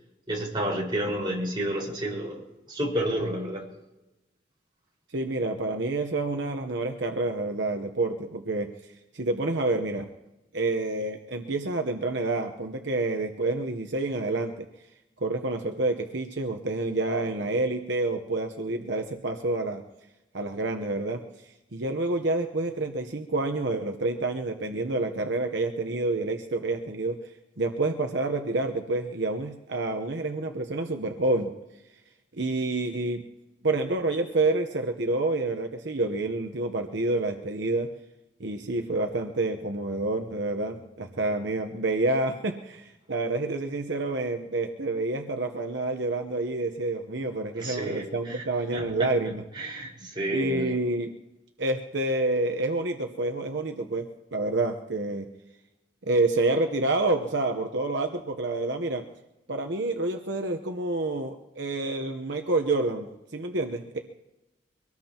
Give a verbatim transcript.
Ya se estaba retirando uno de mis ídolos, ha sido súper duro, la verdad. Sí, mira, para mí eso es una de las mejores carreras, la verdad, del deporte, porque si te pones a ver, mira, eh, empiezas a temprana edad, ponte que después de los dieciséis en adelante, corres con la suerte de que fiches o estés ya en la élite o puedas subir, dar ese paso a la- a las grandes, ¿verdad? Y ya luego, ya después de treinta y cinco años o de los treinta años, dependiendo de la carrera que hayas tenido y del éxito que hayas tenido, ya puedes pasar a retirarte, pues, y aún, es- aún eres una persona súper joven. Y, y, por ejemplo, Roger Federer se retiró y de verdad que sí, yo vi el último partido de la despedida y sí, fue bastante conmovedor, de verdad. Hasta mira, veía, la verdad es que te soy sincero, me, este, veía hasta Rafael Nadal llorando allí y decía, Dios mío, pero es que ese hombre, ese Sí, hombre está bañado en lágrimas. sí, Y este, es bonito, fue, es bonito, pues, la verdad, que eh, se haya retirado, o sea, por todo lo alto, porque la verdad, mira, para mí Roger Federer es como el Michael Jordan, ¿sí me entiendes? Eh,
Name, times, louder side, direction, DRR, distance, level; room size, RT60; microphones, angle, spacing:
voice 1, 0.3-2.4 2.7-3.6 47.5-48.4 48.7-50.7, right 1 dB, 25° right, -4 dB, 5.0 m, -30 dB
voice 2, 5.1-10.1 10.5-14.6 15.2-19.8 20.3-27.2 27.6-31.5 32.3-33.2 33.6-37.9 38.4-49.4 50.3-51.1 51.6-55.3 56.0-59.0 59.5-64.0, right 2 dB, 65° right, 4 dB, 1.0 m, -28 dB
24.0 x 19.0 x 3.0 m, 0.99 s
head